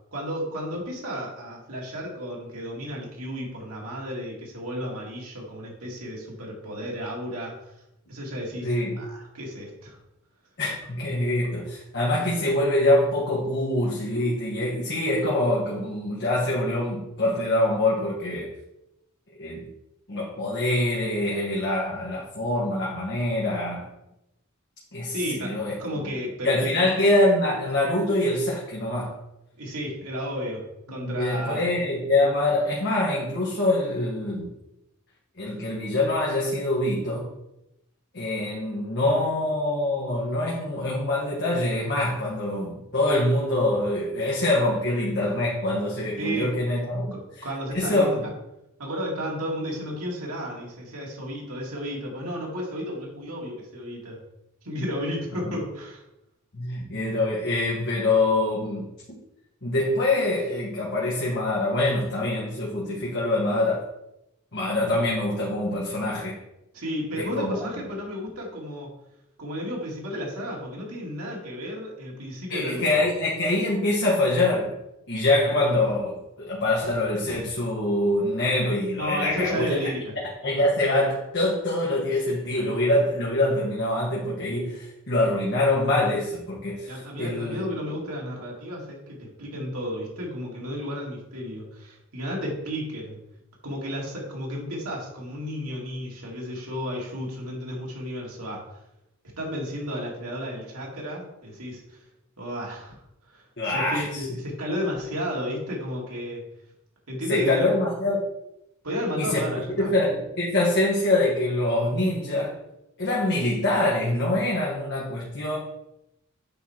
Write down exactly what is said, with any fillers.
Cuando, cuando empieza a flashear con que domina el Kiwi por la madre y que se vuelve amarillo como una especie de superpoder, aura, eso ya decís, Sí, ah, ¿qué es esto? qué lindo. Además que se vuelve ya un poco cursi, ¿viste? Y es- sí, es como, como ya se volvió un corte de Dragon Ball porque eh, los poderes, la, la forma, la manera, Sí, es, ta- pero es es, como que, que al pero, final quedan Na- Naruto y el Sasuke nomás. y sí, era obvio, Y contra, después queda más- es más, incluso el, el que el villano haya sido Vito, eh, no, no es un, es un mal detalle. Es más, cuando todo el mundo, eh, se rompió el internet cuando se descubrió sí, quién era Naruto. cu- cuando se está, cuando se Eso, está, me acuerdo que estaban todo el mundo diciendo, ¿quién será? Dice, sea es Obito, es Obito, pues no, no puede ser Obito porque es muy obvio que es Obito. Y era Obito. eh, no, eh, pero mm, después eh, que aparece Madara, bueno, está bien, se justifica lo de Madara. Madara también me gusta como personaje. Sí, pero Es me gusta el personaje, como, pero no me gusta como, como enemigo principal de la saga, porque no tiene nada que ver el principio de es que ahí, Naruto. es que ahí empieza a fallar. Y ya cuando pasa lo del Zetsu negro y lo de No, la eso ya es cabuya, delirio. ya se va, todo, todo no tiene sentido. Lo hubieran, lo hubieran terminado antes porque ahí lo arruinaron mal eso. Porque A, a mí, a mí algo que no el, me gusta de las narrativas es que te expliquen todo, ¿viste? Como que no den lugar al misterio. Y que nada te expliquen. Como que, las, como que empiezas como un niño ninja, qué sé yo, hay jutsu, no entendés mucho el universo. Ah, están venciendo a la creadora del chakra, decís, "Uah, se ah, fue, se, se escaló demasiado, ¿viste? Como que entiendo se que escaló podían, demasiado. podían haber Y matado a se Madara, ya perdió está. esa, esa esencia de que los ninjas eran militares, no eran una cuestión.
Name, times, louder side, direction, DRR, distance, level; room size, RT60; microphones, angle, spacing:
voice 1, 0.1-7.6 8.1-10.0 25.1-26.7 29.6-31.6 46.2-46.5 47.1-48.3 48.8-54.2 54.6-56.0 66.7-68.9 69.4-73.0 79.0-80.1 86.9-93.2 93.6-98.8 99.4-102.0 102.4-103.0 103.3-106.4 107.1-107.7 108.8-109.9, equal, 85° right, -3 dB, 2.3 m, -33 dB
voice 2, 8.6-9.0 10.6-18.5 19.4-19.7 20.1-23.9 24.9-26.1 26.4-29.2 31.0-34.5 35.4-37.4 38.1-47.1 47.3-47.5 47.7-48.3 55.4-55.6 56.5-59.2 59.6-63.8 64.5-66.4 67.2-67.7 72.5-74.7 75.1-79.8 80.4-87.6 103.6-104.2 107.3-108.3 109.2-112.6 113.0-115.6, left 1 dB, 55° left, -5 dB, 1.5 m, -25 dB
8.5 x 4.6 x 4.3 m, 0.87 s
head